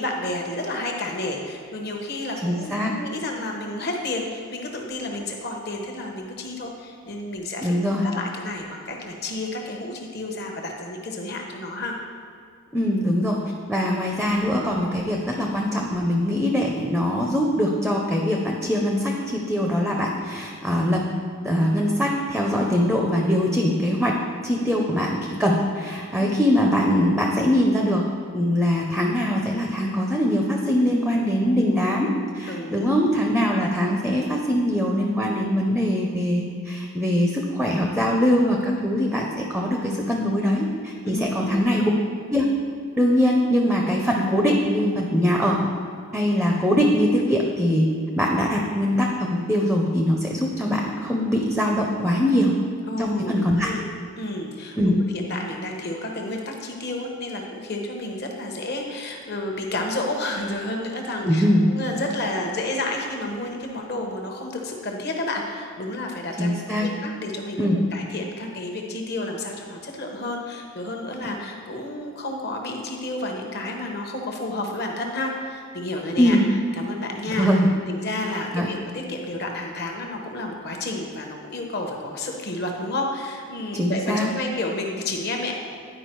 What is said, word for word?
Bạn bè thì rất là hay cả nể, rồi nhiều khi là Chính cũng xác. nghĩ rằng là mình hết tiền, mình cứ tự tin là mình sẽ còn tiền, thế là mình cứ chi thôi. Nên mình sẽ phải Đúng rồi. cân nhắc lại cái này bằng cách là chia các cái mũ chi tiêu ra và đặt ra những cái giới hạn cho nó ha. Ừm, đúng rồi. Và ngoài ra nữa còn một cái việc rất là quan trọng mà mình nghĩ để nó giúp được cho cái việc bạn chia ngân sách chi tiêu, đó là bạn à, lập à, ngân sách, theo dõi tiến độ và điều chỉnh kế hoạch chi tiêu của bạn khi cần. Đấy, khi mà bạn bạn sẽ nhìn ra được là tháng nào sẽ là tháng có rất là nhiều phát sinh liên quan đến đình đám, đúng không? Tháng nào là tháng sẽ phát sinh nhiều liên quan đến vấn đề về về sức khỏe hoặc giao lưu hoặc các thứ, thì bạn sẽ có được cái sự cân đối đấy. Thì sẽ có tháng này cũng kia đương nhiên, nhưng mà cái phần cố định như phần nhà ở hay là cố định như tiết kiệm thì bạn đã đặt nguyên tắc và mục tiêu rồi, thì nó sẽ giúp cho bạn không bị dao động quá nhiều trong cái phần còn lại. Ừ. Ừ. Hiện tại mình đang thiếu các cái nguyên tắc chi tiêu ấy, nên là cũng khiến cho mình rất là dễ uh, bị cám dỗ, rồi hơn nữa rằng Ừ. cũng là rất là dễ dãi khi mà mua những cái món đồ mà nó không thực sự cần thiết đó bạn. Đúng là phải đặt ra Chính những cái xác. nguyên tắc để cho mình Ừ. cải thiện các cái việc chi tiêu làm sao cho nó chất lượng hơn, rồi hơn nữa là cũng không có bị chi tiêu vào những cái mà nó không có phù hợp với bản thân ha. Mình hiểu rồi Ừ. nè, cảm ơn bạn nha. Rồi. Tính ra là cái Rồi. việc mà tiết kiệm đều đặn hàng tháng á, nó cũng là một quá trình và nó cũng yêu cầu phải có sự kỷ luật đúng không? Ừ, Chính vậy mà trong xác. quay kiểu mình thì chỉ nghe mẹ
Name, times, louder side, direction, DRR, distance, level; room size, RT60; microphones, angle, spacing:
voice 1, 0.0-12.0 26.2-26.4 31.4-31.9 32.4-33.0 41.0-41.9 52.9-53.8 54.2-61.4 61.7-76.4 76.8-77.5 77.9-85.5, left 2 dB, 50° left, 1 dB, 1.0 m, -31 dB
voice 2, 2.4-2.9 7.6-8.0 12.7-13.4 13.7-21.1 21.4-24.1 24.4-28.0 28.3-32.1 32.3-41.9 42.3-42.5 43.0-45.7 46.1-47.9 48.2-52.5 53.0-53.7 54.8-54.9 61.3-61.7 66.4-66.9 67.6-67.8 71.2-71.3 76.2-76.4 77.3-77.7 78.5-78.7 83.7-84.3, equal, ahead, 0 dB, 0.5 m, -22 dB
10.0 x 4.9 x 4.5 m, 2.3 s
head